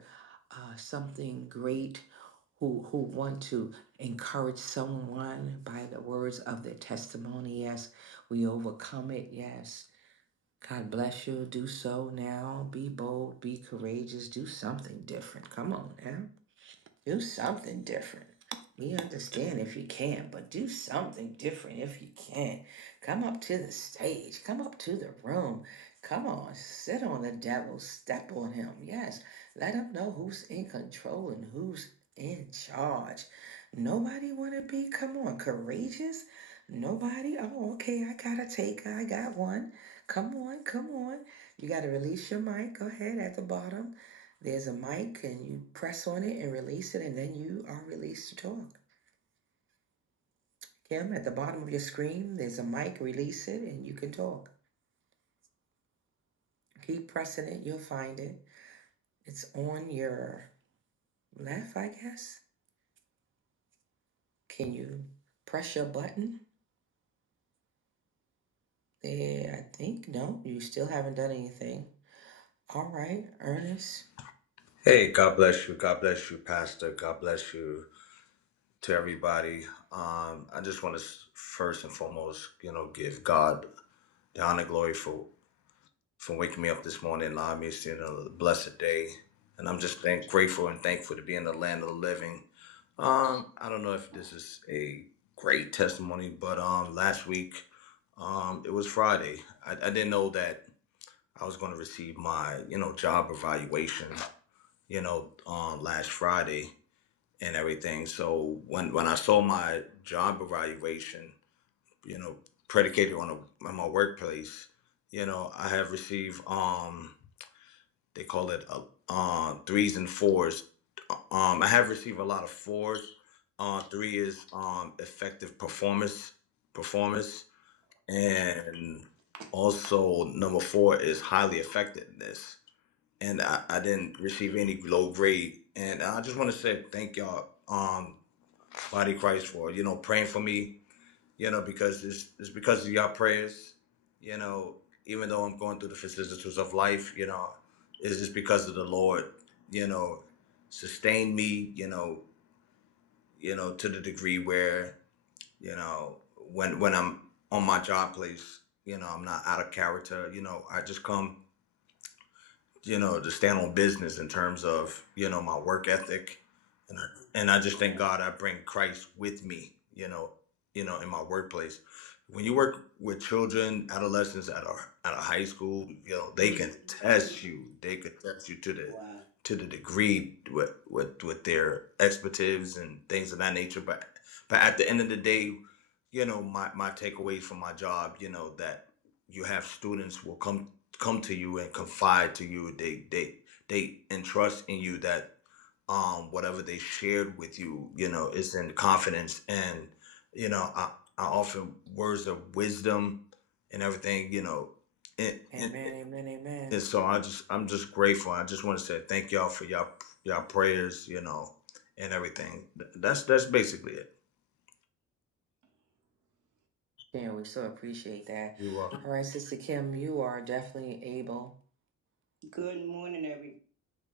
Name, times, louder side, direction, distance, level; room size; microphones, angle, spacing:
voice 1, 0.0-2.4 2.6-10.1 10.6-16.3 16.6-16.8 17.1-31.9 32.2-48.7 50.9-54.4 56.8-58.9 59.3-60.5 61.3-62.4 64.5-65.1 65.5-66.4 69.0-74.0 205.5-206.8 217.1-221.5, right 7 dB, 40° right, 0.4 m, -36 dB
voice 2, 74.8-78.2 78.8-83.7 84.3-85.2 86.2-89.2 89.6-95.1 95.4-100.5 101.4-104.3 104.9-106.7 107.4-111.3 112.0-112.4 112.7-114.7 115.1-117.1 118.2-120.6 121.1-123.1 123.6-126.3 126.7-127.4 128.1-129.0 129.5-132.6 133.2-138.1 138.7-140.7 141.4-143.7 144.2-144.7 145.1-147.5 148.0-149.2 149.7-150.2 150.7-152.2 153.4-154.9 155.6-156.1 156.4-157.1 157.5-158.6 158.9-161.3 162.8-166.4 166.9-169.7 170.0-170.3 170.7-172.7 173.0-178.9 179.4-184.0 184.3-185.6 186.1-188.8 189.3-190.6 191.0-195.2 195.9-200.9 201.2-203.1 203.7-204.7 205.2-205.9 206.7-211.5 212.0-214.0 218.6-218.9, left 11 dB, 75° left, 0.4 m, -30 dB
voice 3, 167.7-168.0 176.6-177.5 178.9-179.2 222.5-223.6, right 6 dB, 80° right, 0.7 m, -41 dB
2.8 x 2.1 x 3.6 m
cardioid pair, 90°, 30 cm